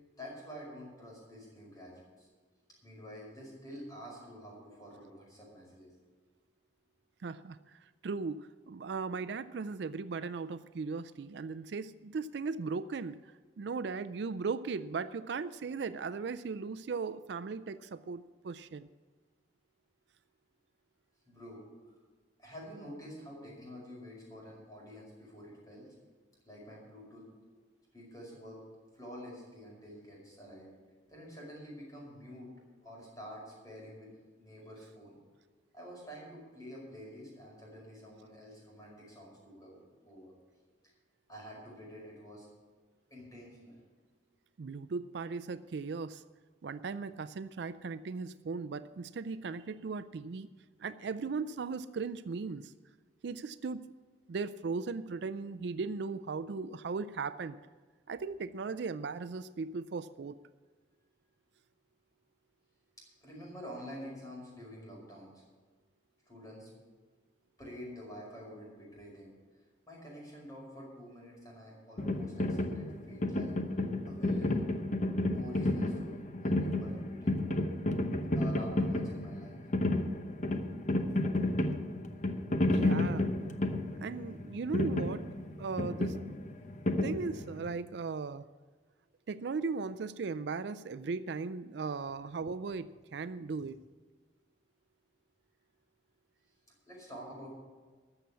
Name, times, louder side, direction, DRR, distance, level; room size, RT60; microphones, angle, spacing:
voice 1, 0.2-2.3 2.8-5.9 21.3-22.0 22.4-25.9 26.5-27.3 27.9-28.6 28.9-30.7 31.1-32.5 32.8-34.1 34.4-35.2 35.7-40.3 40.8-40.9 41.3-42.5 43.1-43.8 63.2-65.4 66.3-66.7 67.6-69.3 69.9-73.6 74.1-74.6 75.3-77.4 78.3-79.6 96.9-97.5, equal, 20° left, -3 dB, 5.3 m, -48 dB
voice 2, 7.2-18.9 44.6-46.2 46.6-50.5 50.8-52.7 53.2-53.8 54.3-57.6 58.1-60.4 82.7-83.3 84.0-85.2 85.6-86.2 87.0-88.4 89.3-93.8, right 4 dB, 65° right, 13 dB, 0.4 m, -37 dB
sound 1, 72.0-87.7, left 1 dB, 40° left, 0.9 m, -32 dB
14.0 x 6.9 x 8.4 m, 1.4 s
head